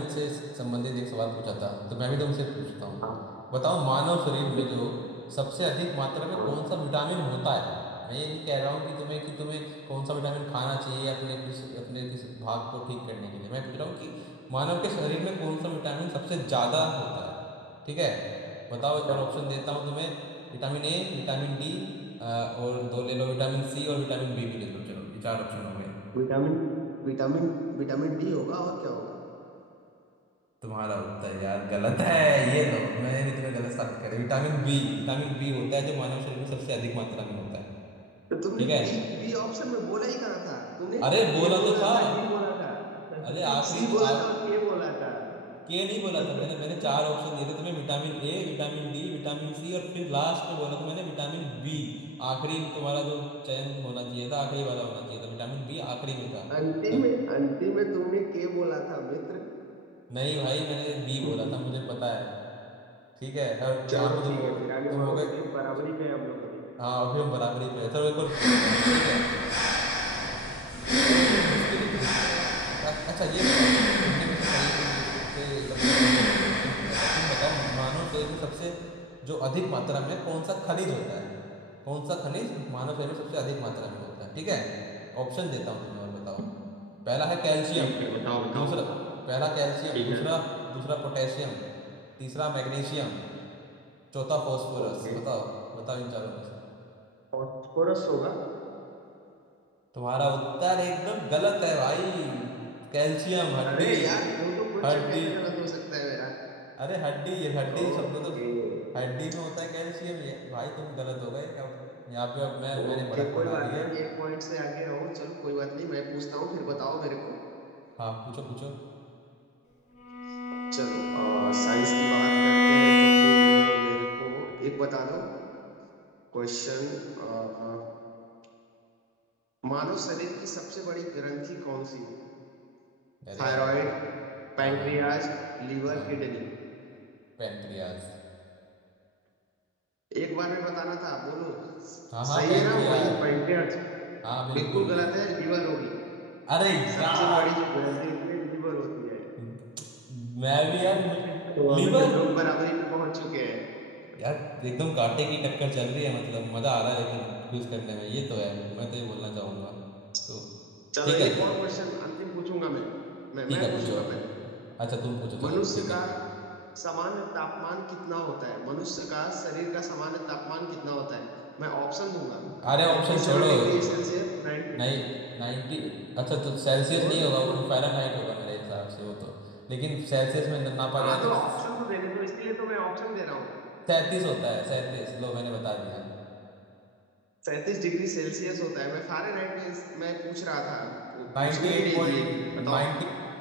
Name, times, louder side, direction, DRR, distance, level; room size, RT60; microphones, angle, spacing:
voice 1, 0.0-3.0 3.5-4.9 5.3-7.7 8.0-17.3 17.8-18.2 18.7-20.1 20.5-21.9 22.2-26.0 30.6-37.6 38.6-38.9 41.0-42.2 43.2-44.2 45.7-56.5 56.9-57.0 60.1-62.3 63.2-64.7 64.9-65.3 66.8-69.3 71.1-78.7 79.2-81.3 81.8-84.7 85.1-86.4 87.1-88.0 88.4-88.8 89.3-90.4 90.7-91.6 92.2-93.2 94.1-95.5 95.7-96.5 99.9-104.2 104.8-105.4 106.8-108.4 108.9-111.8 112.1-113.9 118.0-118.7 133.3-133.9 134.6-135.0 135.9-136.1 137.4-138.0 142.1-143.1 144.2-144.9 146.5-147.5 147.8-148.0 149.4-149.6 150.1-151.2 151.7-152.2 154.2-159.8 160.3-160.4 161.1-161.5 163.5-164.0 164.8-165.8 172.6-173.8 174.7-175.0 175.3-179.3 179.7-181.3 183.9-186.1 191.3-193.0, right 2 dB, 25° right, 2 dB, 0.7 m, -30 dB
voice 2, 26.1-26.6 27.0-29.1 38.3-41.1 41.3-45.4 46.2-46.5 46.7-46.9 56.5-59.4 61.2-61.5 63.9-66.6 71.1-71.7 86.4-86.5 87.8-89.0 89.9-90.3 94.8-95.2 97.3-97.5 97.8-98.4 103.7-106.3 107.6-108.0 108.3-108.9 112.7-117.4 120.7-125.3 126.3-127.8 129.6-132.1 133.4-133.9 134.6-135.3 135.6-136.4 140.1-141.6 141.8-143.8 144.5-145.9 147.0-149.2 150.8-150.9 151.3-153.6 160.9-162.9 163.3-164.3 165.4-166.2 166.8-171.3 171.6-172.4 172.9-174.8 177.0-177.6 181.0-183.5 187.4-192.3 192.6-192.8, right 3 dB, 80° right, 3 dB, 0.6 m, -30 dB
sound 1, 68.2-78.2, equal, 55° left, 1.8 m, -26 dB
Bowed string instrument, 120.2-124.0, left 3 dB, 35° left, 0.5 m, -23 dB
9.3 x 5.9 x 4.5 m, 2.7 s
head